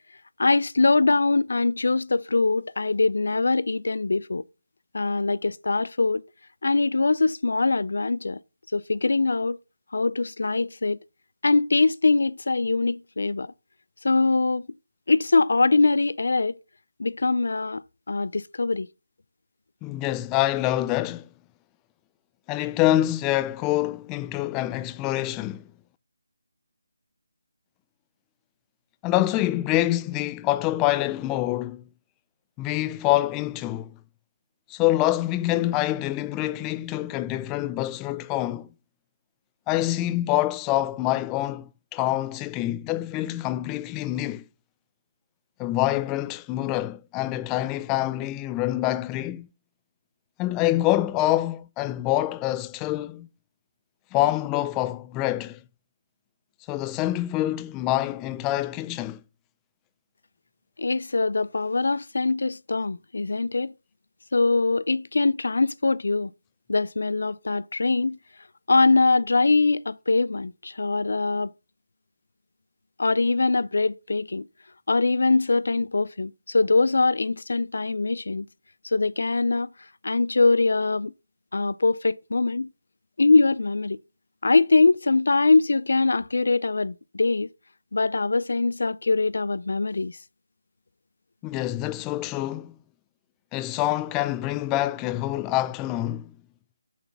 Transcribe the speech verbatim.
I slow down and choose the fruit I did never eaten before, uh, like a star fruit, and it was a small adventure. So figuring out how to slice it and tasting its a unique flavor. So it's an ordinary error become a, a discovery. Yes, I love that. And it turns a core into an exploration. And also, it breaks the autopilot mode we fall into. So, last weekend, I deliberately took a different bus route home. I see parts of my own town city that felt completely new. A vibrant mural and a tiny family run bakery. And I got off and bought a still warm loaf of bread. So the scent filled my entire kitchen. Yes, uh, the power of scent is strong, isn't it? So it can transport you. The smell of that rain on a dry uh, pavement or uh, or even a bread baking or even certain perfume, so those are instant time machines, so they can uh, ensure a, a perfect moment in your memory. I think sometimes you can accurate our days, but our sense accurate our memories. Yes, that's so true. A song can bring back a whole afternoon.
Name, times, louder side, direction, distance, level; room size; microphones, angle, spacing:
voice 1, 0.4-4.4 4.9-6.2 6.6-8.4 8.7-9.6 9.9-11.0 11.4-13.5 14.0-14.7 15.1-16.5 17.0-17.8 18.1-18.9 60.8-63.7 64.3-66.3 66.7-68.2 68.7-71.5 73.0-74.5 74.9-78.5 78.8-79.7 80.0-81.1 81.5-82.7 83.2-84.0 84.4-87.5 87.9-90.2, left 3 dB, 70° left, 0.5 m, -22 dB
voice 2, 19.8-21.3 22.5-25.7 29.0-31.9 32.6-34.0 34.7-38.7 39.7-44.5 45.6-49.5 50.4-53.3 54.1-55.6 56.7-59.2 91.4-92.7 93.5-96.4, left 15 dB, 10° left, 0.4 m, -26 dB
6.1 x 5.8 x 7.0 m
figure-of-eight pair, 170°, 0 cm